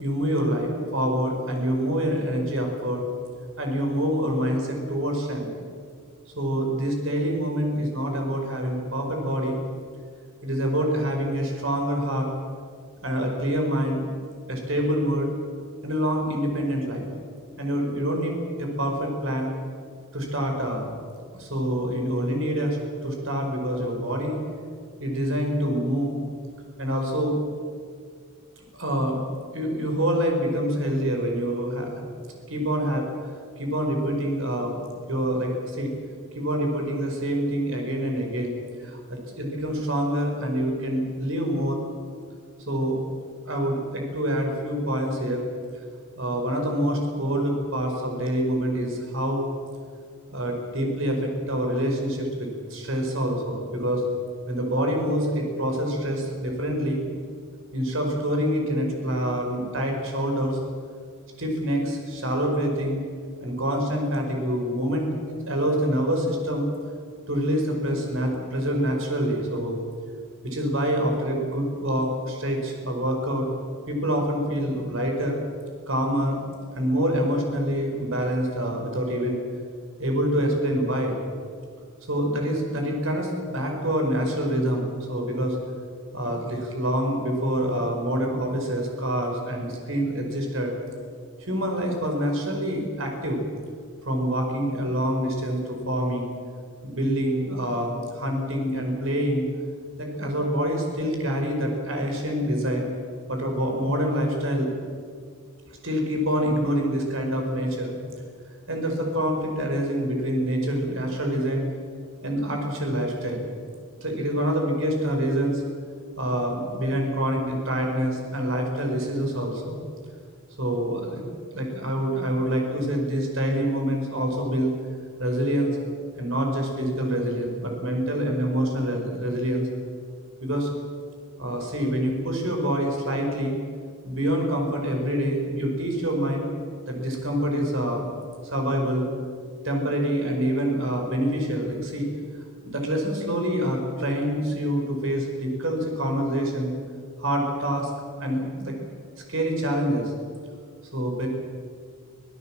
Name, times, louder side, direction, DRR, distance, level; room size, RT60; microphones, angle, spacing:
voice 1, 0.0-3.0 3.6-5.5 6.3-9.6 10.4-12.3 13.0-14.1 14.5-15.3 15.8-17.0 17.6-19.5 20.1-20.9 21.3-22.8 23.0-24.4 25.0-26.2 26.8-27.3 28.7-29.2 29.5-32.0 32.5-33.0 33.6-34.7 35.1-35.9 36.3-38.5 38.8-41.8 42.7-43.0 43.4-45.4 46.2-49.5 50.3-54.0 54.5-57.0 57.7-60.6 61.4-63.0 63.4-65.2 65.5-66.7 67.3-69.8 70.4-73.5 73.9-75.4 75.9-76.4 76.7-79.4 80.0-81.2 82.1-85.6 86.1-90.7 91.4-93.4 94.0-96.3 96.8-99.5 100.0-102.9 103.3-104.7 105.7-107.9 108.7-111.6 112.2-113.4 114.0-115.6 116.1-119.8 120.6-121.2 121.5-124.7 125.2-125.8 126.2-129.7 130.4-130.7 131.4-133.5 134.0-136.5 136.8-138.1 138.4-139.1 139.6-142.1 142.6-146.7 147.2-147.9 148.2-148.7 149.3-150.1 150.9-151.3, equal, 70° right, 2 dB, 5.0 m, -26 dB
26.0 x 16.5 x 7.5 m, 2.1 s
head